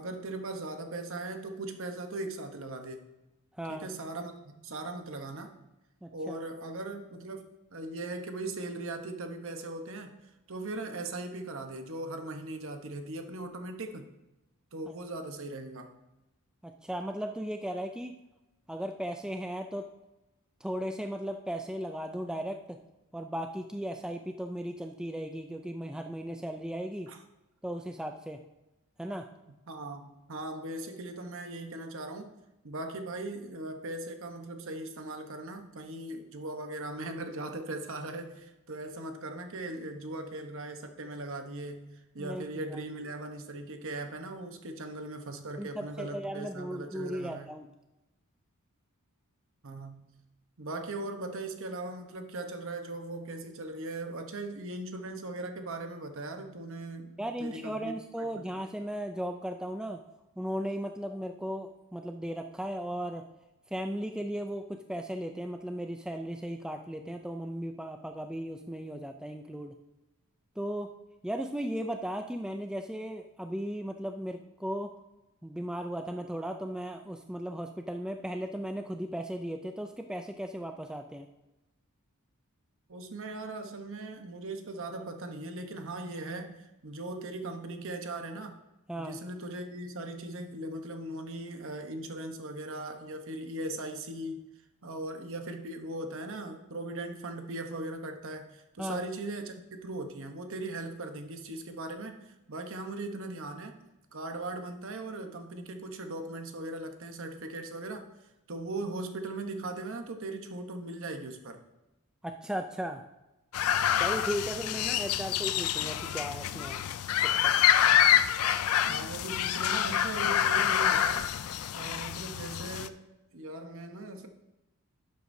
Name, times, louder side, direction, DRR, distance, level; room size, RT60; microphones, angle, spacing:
voice 1, 0.0-3.0 3.7-5.6 6.1-10.1 10.5-14.1 14.7-15.9 27.1-27.2 29.7-32.3 32.6-47.5 49.6-50.1 50.6-58.6 82.9-88.6 89.0-94.4 94.8-103.8 104.1-108.1 108.5-111.6 118.9-121.3 121.7-123.0 123.3-124.3, right 2 dB, 60° right, 6 dB, 0.9 m, -39 dB
voice 2, 16.6-18.1 18.7-19.9 20.6-22.8 23.1-27.1 27.6-28.4 29.0-29.3 42.2-42.8 45.6-47.7 57.2-60.0 60.4-63.2 63.7-69.7 70.6-70.9 71.2-75.0 75.4-81.3 88.9-89.2 98.8-99.0 112.2-113.0 114.0-116.8 117.2-117.5, equal, 5° right, 5 dB, 0.3 m, -36 dB
bird valley, 113.5-122.9, left 10 dB, 70° left, 0.4 m, -27 dB
11.5 x 7.8 x 2.7 m, 0.98 s
head